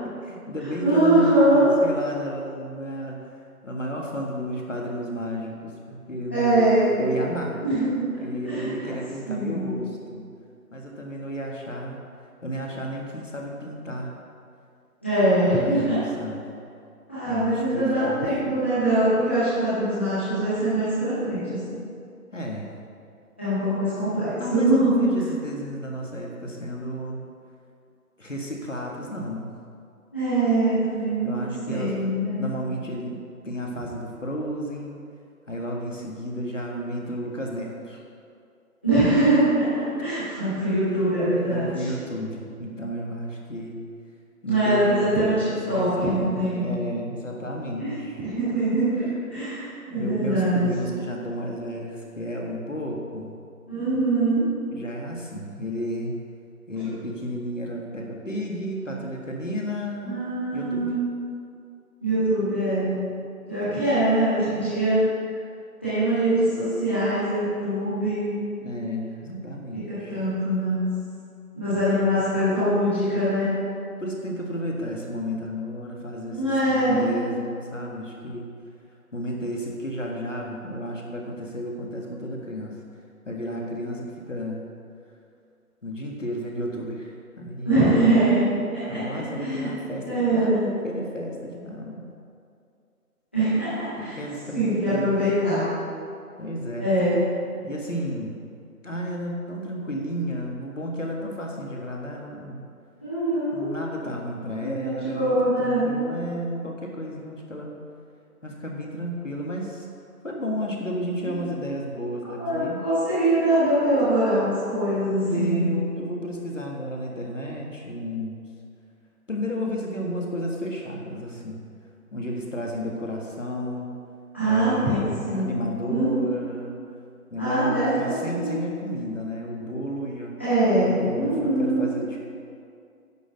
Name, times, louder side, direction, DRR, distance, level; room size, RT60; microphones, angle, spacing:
voice 1, 0.2-3.3 3.6-7.6 8.2-10.3 10.7-12.0 12.4-14.1 15.5-16.5 17.3-18.6 22.3-22.7 24.1-27.2 28.2-29.5 31.2-32.1 32.4-35.0 35.5-38.0 40.9-41.1 41.4-43.8 44.4-48.2 49.3-49.4 49.9-53.4 54.7-56.2 56.7-60.2 60.5-61.0 63.6-63.9 64.5-64.7 68.6-70.3 74.0-76.4 76.7-78.5 79.1-82.8 83.3-84.6 85.8-87.8 88.8-92.1 94.0-95.2 96.4-96.9 97.6-98.4 98.8-102.6 103.5-107.7 108.4-109.9 110.2-112.8 115.2-118.4 119.3-121.7 122.1-124.0 124.4-126.8 127.3-130.4 130.8-132.2, equal, 50° left, -1 dB, 1.8 m, -32 dB
voice 2, 0.8-1.7 6.3-6.9 7.6-8.1 8.5-8.7 9.3-9.7 15.0-16.0 17.1-21.6 23.4-24.9 30.1-31.4 31.7-32.5 38.8-41.9 44.4-46.7 47.8-49.0 49.3-50.7 53.7-54.4 60.0-61.0 62.0-63.0 63.5-65.0 65.8-68.3 69.9-70.9 71.5-73.5 76.3-77.1 87.6-89.0 89.3-89.7 90.0-90.6 93.3-94.2 94.5-95.7 96.8-97.2 103.0-103.6 104.6-105.8 112.4-115.6 124.3-125.4 125.7-126.2 127.4-128.7 130.4-130.9 131.1-131.9, right 1 dB, 10° left, -17 dB, 1.7 m, -23 dB
10.5 x 8.3 x 6.5 m, 2.4 s
figure-of-eight pair, 170°, 46 cm